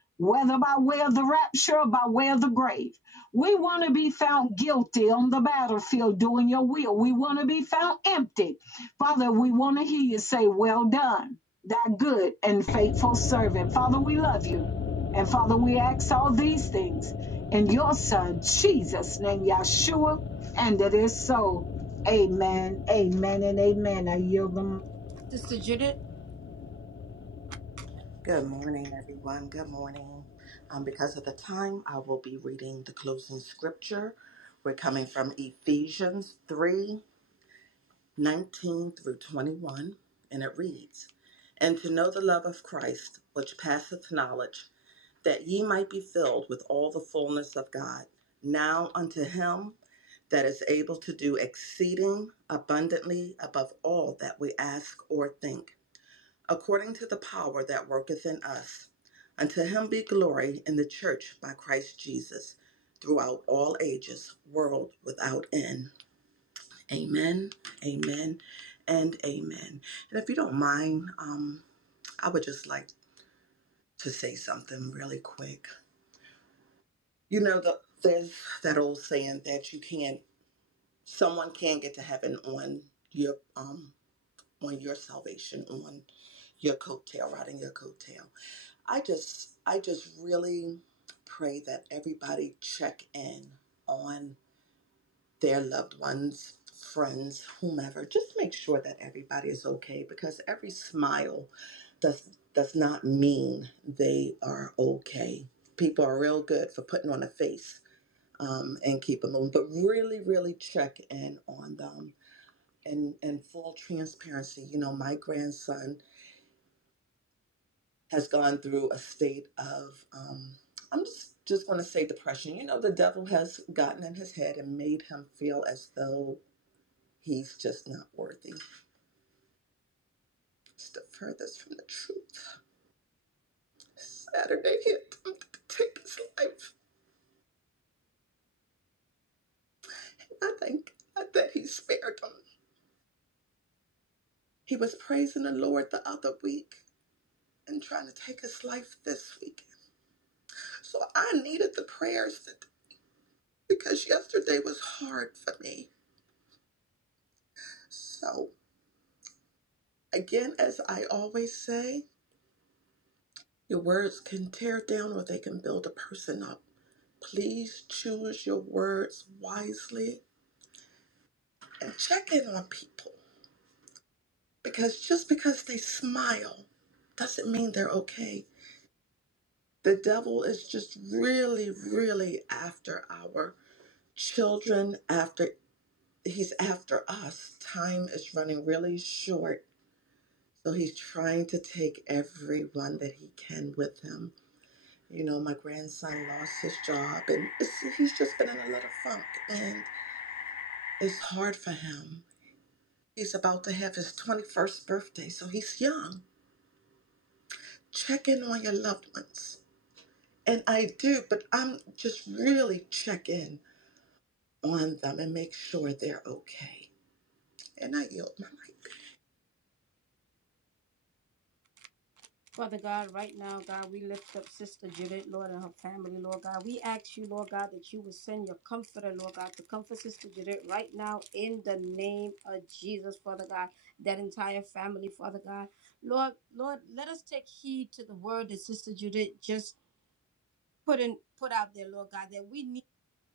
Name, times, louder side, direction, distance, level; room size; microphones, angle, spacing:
voice 1, 0.2-11.4 11.6-14.7 15.1-17.1 17.5-20.2 20.5-21.6 22.0-24.8, left 1 dB, 10° left, 0.9 m, -25 dB
sound 1, 12.7-30.9 31.1-31.2, left 5 dB, 40° left, 0.6 m, -34 dB
voice 2, 25.3-26.0 27.8-28.0 222.5-233.7 234.0-235.7 236.0-239.7 240.9-242.8, right 7 dB, 80° right, 0.5 m, -36 dB
voice 3, 28.2-37.0 38.2-39.9 40.3-41.1 41.6-43.1 43.3-44.7 45.2-48.0 48.4-49.7 50.1-55.6 56.1-56.2 56.5-58.9 59.4-62.5 63.0-65.9 66.6-71.6 72.0-72.8 74.0-75.8 76.2-76.3 77.3-80.2 81.1-82.8 83.1-83.9 84.6-90.8 91.3-93.5 93.9-94.3 95.4-105.5 105.8-107.8 108.4-112.4 112.8-116.4 118.1-120.6 120.9-126.4 127.3-128.8 130.8-132.6 134.0-135.4 135.7-136.7 139.8-140.1 140.4-140.8 141.2-142.4 144.7-146.6 147.7-149.5 150.5-152.5 153.7-155.9 157.6-158.5 160.1-162.1 163.7-166.6 167.2-170.2 171.6-173.1 174.6-176.6 177.2-178.8 179.8-183.5 184.2-185.5 186.2-189.6 190.6-194.3 194.9-200.2 201.0-202.2 203.2-206.2 207.5-209.6 210.5-213.6 214.6-216.9 217.6-219.1, right 4 dB, 45° right, 0.8 m, -31 dB
sound 2, 196.1-201.2, left 8 dB, 80° left, 0.5 m, -39 dB
3.1 x 2.6 x 2.7 m
wide cardioid pair, 55°, 30 cm